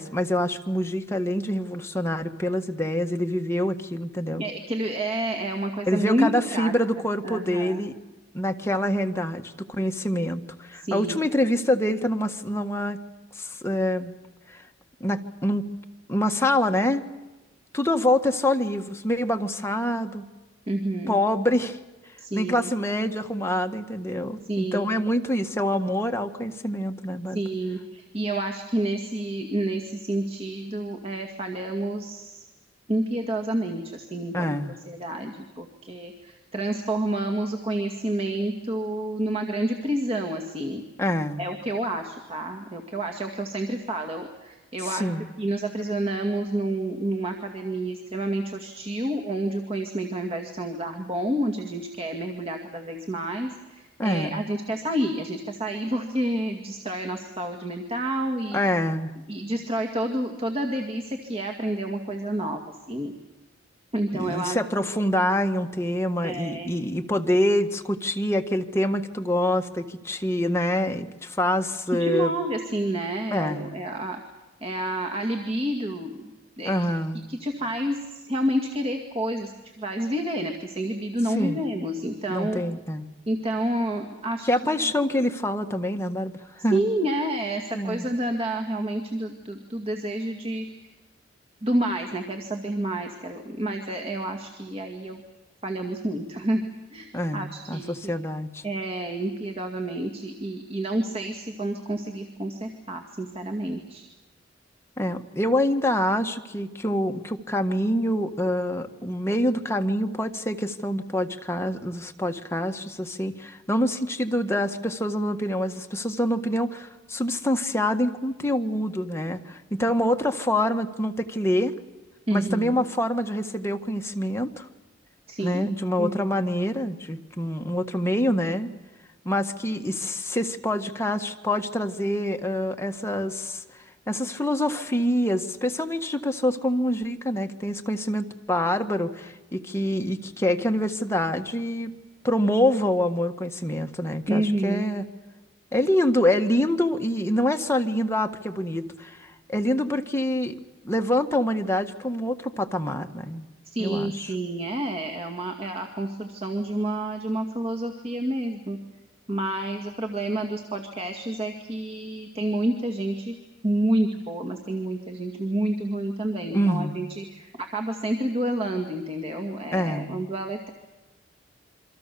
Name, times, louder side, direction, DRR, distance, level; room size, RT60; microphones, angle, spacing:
voice 1, 0.0-4.4 5.9-7.9 8.3-13.0 13.3-14.1 14.5-14.6 15.0-15.7 16.1-17.0 17.7-20.2 21.1-21.8 22.3-27.4 34.3-34.7 41.0-41.4 44.8-45.2 54.0-54.4 58.5-59.1 64.1-72.3 73.3-73.7 76.6-77.2 81.3-81.6 82.3-83.0 84.4-86.8 87.7-88.1 97.1-98.6 105.0-121.7 122.3-124.7 125.4-128.7 129.2-133.6 134.1-141.9 142.2-145.0 145.7-150.5 150.8-153.4 153.8-154.3 166.5-167.0 169.7-170.1, left 1 dB, 15° left, 4 dB, 1.6 m, -26 dB
voice 2, 4.4-6.7 7.2-7.8 10.8-11.2 20.7-21.2 22.2-22.7 24.5-24.9 27.3-32.4 32.9-34.6 34.9-40.8 41.4-45.1 45.4-58.6 59.3-62.6 62.9-63.1 63.9-64.9 66.2-66.8 72.0-74.2 74.6-76.9 77.3-82.6 83.3-84.5 84.8-84.9 86.7-90.8 91.6-95.2 95.6-98.1 98.6-104.1 122.3-122.8 125.3-125.7 126.0-126.3 144.3-144.9 153.7-158.8 159.3-163.4 163.6-170.7, right 1 dB, 30° right, 5 dB, 2.1 m, -29 dB
28.0 x 24.5 x 6.9 m, 1.2 s
head